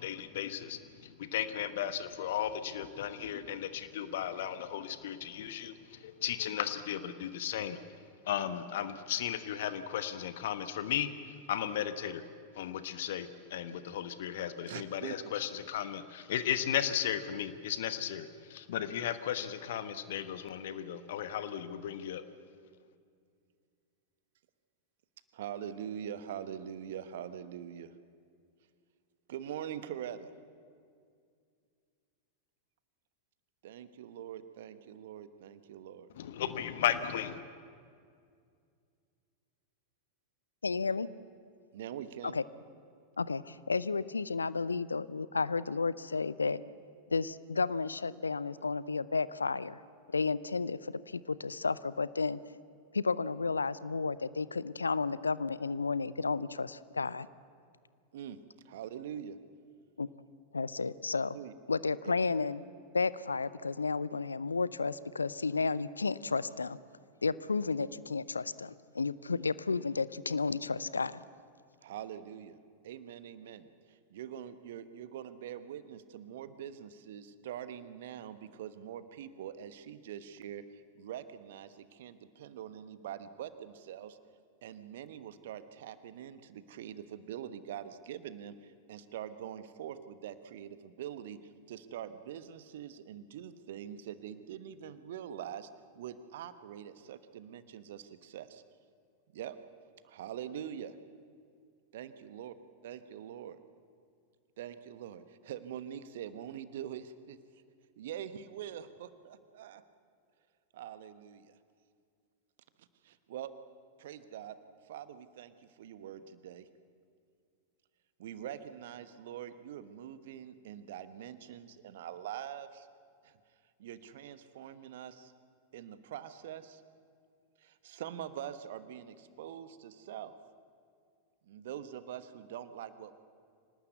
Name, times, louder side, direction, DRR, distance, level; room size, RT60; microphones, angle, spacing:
voice 1, 0.0-7.8 8.2-12.2 12.5-22.2 36.2-37.4, left 10 dB, 55° left, 12 dB, 1.1 m, -35 dB
voice 2, 14.7-15.4 25.3-27.9 29.3-30.3 33.6-36.1 41.7-42.4 58.1-58.4 58.6-59.4 61.3-61.5 62.0-62.1 71.8-72.6 72.8-80.6 80.9-84.2 84.6-91.4 91.7-95.7 95.9-98.6 99.3-99.6 100.0-100.9 101.9-102.6 102.8-103.6 104.6-107.4 108.0-109.8 110.7-111.6 112.8-113.5 114.0-114.6 114.8-116.7 118.2-122.9 123.2-123.3 123.8-125.3 125.7-126.8 127.6-130.3 131.4-133.1, right 10 dB, 55° right, 12 dB, 1.2 m, -44 dB
voice 3, 40.6-41.1 42.2-42.4 43.2-46.6 47.1-49.8 50.1-52.4 52.9-57.3 60.0-60.1 60.5-61.4 61.7-62.6 62.9-66.8 67.2-71.2, left 4 dB, 75° left, 19 dB, 0.5 m, -32 dB
26.0 x 19.0 x 8.2 m, 2.2 s
figure-of-eight pair, 90°, 0 cm